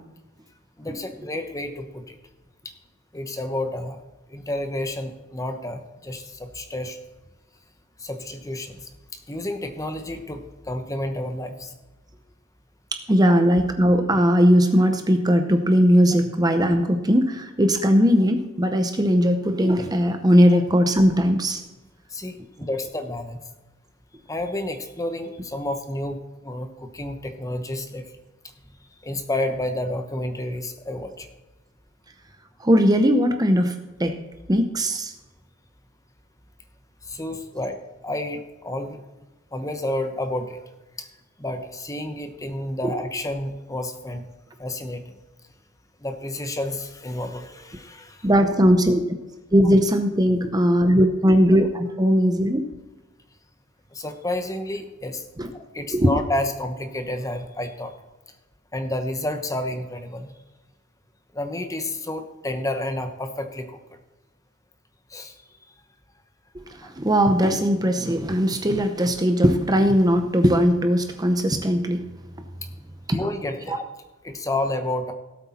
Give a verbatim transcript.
That's a great way to put it. It's about uh, integration, not uh, just substitution. substitutions. Using technology to complement our lives. Yeah, like how uh, I use smart speaker to play music while I'm cooking. It's convenient, but I still enjoy putting uh, on a record sometimes. See, that's the balance. I have been exploring some of new uh, cooking technologies lately, inspired by the documentaries I watch. Oh, really? What kind of techniques? Sue's right. I al- always heard about it, but seeing it in the action was fan- fascinating. The precisions involved. That sounds intense. Is it something uh, you can do at home easily? Surprisingly, yes, it's not as complicated as I thought, and the results are incredible. The meat is so tender and uh, perfectly cooked. Wow, that's impressive. I'm still at the stage of trying not to burn toast consistently. You will get there. It's all about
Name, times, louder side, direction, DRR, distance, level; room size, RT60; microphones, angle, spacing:
voice 1, 0.8-2.2 2.6-2.7 3.1-4.0 4.3-7.0 8.0-11.7 22.1-23.4 24.3-28.1 29.0-31.3 37.0-39.0 39.5-40.6 41.0-41.1 41.4-44.2 44.6-45.2 46.0-48.3 53.9-55.2 55.5-57.9 58.7-60.3 61.3-63.8 65.1-65.4 72.6-72.7 73.1-73.8 74.2-75.1, left 1 dB, 15° left, 7 dB, 0.9 m, -30 dB
voice 2, 12.9-21.6 32.6-34.2 34.5-35.1 42.8-42.9 48.2-49.0 49.5-52.6 55.4-55.5 55.9-56.1 66.5-72.1 73.1-73.2 73.7-73.8, equal, 20° right, 7 dB, 0.7 m, -19 dB
17.5 x 8.1 x 4.3 m, 1.1 s
head